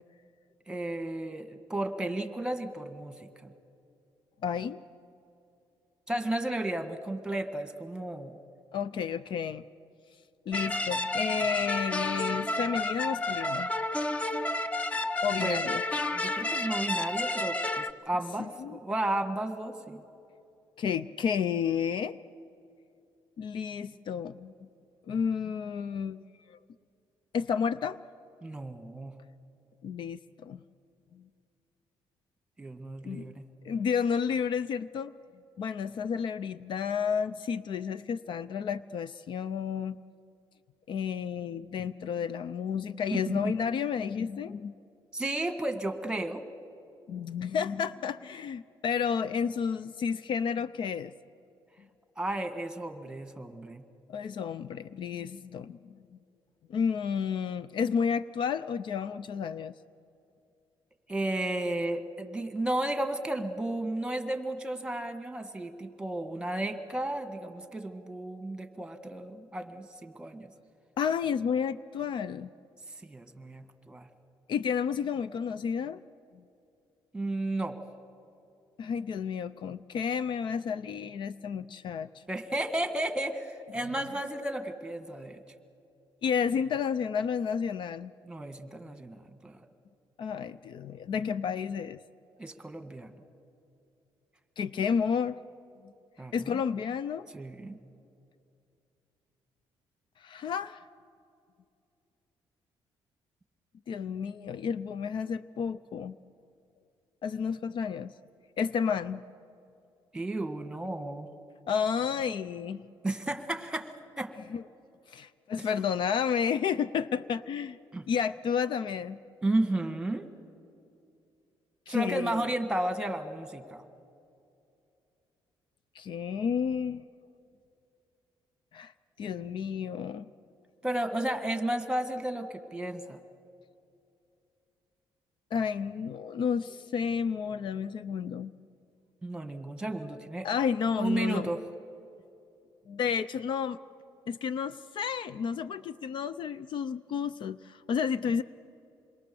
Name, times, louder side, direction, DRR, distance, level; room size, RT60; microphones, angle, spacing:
voice 1, 0.7-3.3 6.1-8.4 15.4-15.6 16.1-20.0 28.4-29.2 32.6-33.4 43.1-43.5 45.1-46.4 52.2-53.8 61.1-70.5 73.0-74.1 77.1-77.8 82.3-85.4 88.2-89.6 92.4-93.1 96.2-96.3 97.3-97.8 110.1-111.3 113.0-113.9 114.2-114.3 115.6-115.7 117.9-118.0 119.4-120.2 121.9-123.8 130.8-133.2 139.2-140.5 141.0-141.6, right 1 dB, 10° right, 8 dB, 1.6 m, -33 dB
voice 2, 4.4-4.8 8.7-9.6 10.5-13.7 15.2-15.8 18.4-18.8 20.8-22.2 23.4-24.7 25.1-26.6 27.3-28.0 29.8-30.6 31.1-31.3 33.1-33.3 33.6-35.1 35.6-40.0 40.9-44.7 47.1-51.1 54.1-56.2 56.7-59.7 71.0-72.5 74.5-76.0 78.8-82.2 86.2-88.1 90.2-92.0 94.6-95.4 96.3-97.3 100.2-100.8 103.9-106.2 107.2-108.1 108.6-109.2 111.7-112.9 114.5-114.6 115.1-117.8 118.1-119.2 121.9-122.5 126.0-127.0 128.7-128.9 129.2-130.3 135.5-138.5 140.4-141.5 142.9-143.8 144.3-148.4, left 7 dB, 55° left, 16 dB, 0.5 m, -31 dB
sound 1, 10.5-17.9, left 2 dB, 15° left, 0.8 m, -31 dB
27.0 x 22.0 x 7.0 m, 2.6 s
cardioid pair, 120°, 10 cm